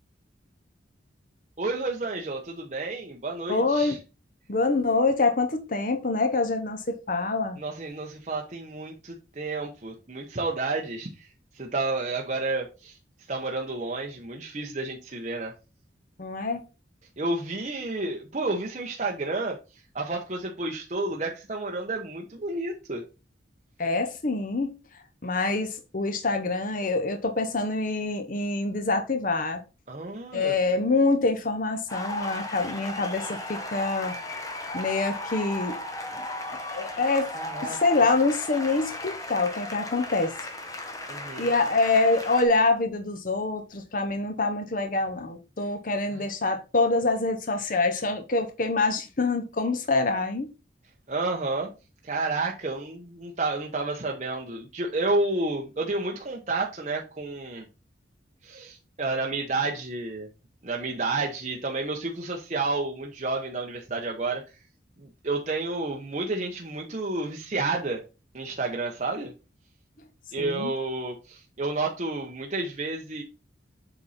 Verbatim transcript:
Oi, Rosângela, tudo bem? Boa Oi, noite. boa noite. Há quanto tempo, né, que a gente não se fala? Nossa, a gente não se fala tem muito tempo, muitas saudades. Você tá agora, você tá morando longe, muito difícil da gente se ver, né? Não é? Eu vi, pô, eu vi seu Instagram, a foto que você postou, o lugar que você tá morando é muito bonito. É sim. Mas o Instagram, eu estou pensando em, em desativar. Ah, É muita informação, a ca- minha cabeça fica meio que, é, é, sei lá, caraca. eu não sei nem explicar o que é que acontece. E Uhum. a- é, olhar a vida dos outros, para mim, não está muito legal, não. Estou querendo deixar todas as redes sociais, só que eu fiquei imaginando como será, hein? Aham. Caraca, eu não, não tava, não tava sabendo. Tipo, Eu, eu tenho muito contato, né, com ah, na minha idade, na minha idade, e também meu círculo social muito jovem da universidade agora, eu tenho muita gente muito viciada no Instagram, sabe? Sim. Eu, eu noto muitas vezes.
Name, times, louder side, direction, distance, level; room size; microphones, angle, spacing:
voice 1, 1.6-4.0 7.6-11.3 11.5-13.0 13.3-15.5 17.2-19.6 19.9-23.0 29.9-30.5 37.3-37.8 41.1-41.5 46.1-46.3 51.1-51.7 52.0-57.6 58.4-60.3 60.6-64.4 65.0-68.0 68.3-69.3 70.3-73.2, right 3 dB, 40° right, 1.0 m, -30 dB
voice 2, 3.5-4.0 4.5-7.6 16.2-16.6 23.8-24.8 25.2-29.6 30.3-34.1 34.7-35.8 36.7-37.3 37.6-40.4 41.4-50.5 70.4-70.7, left 3 dB, 45° left, 0.8 m, -25 dB
sound 1, 31.9-42.5, left 1 dB, 20° left, 1.2 m, -36 dB
7.9 x 4.2 x 4.2 m
head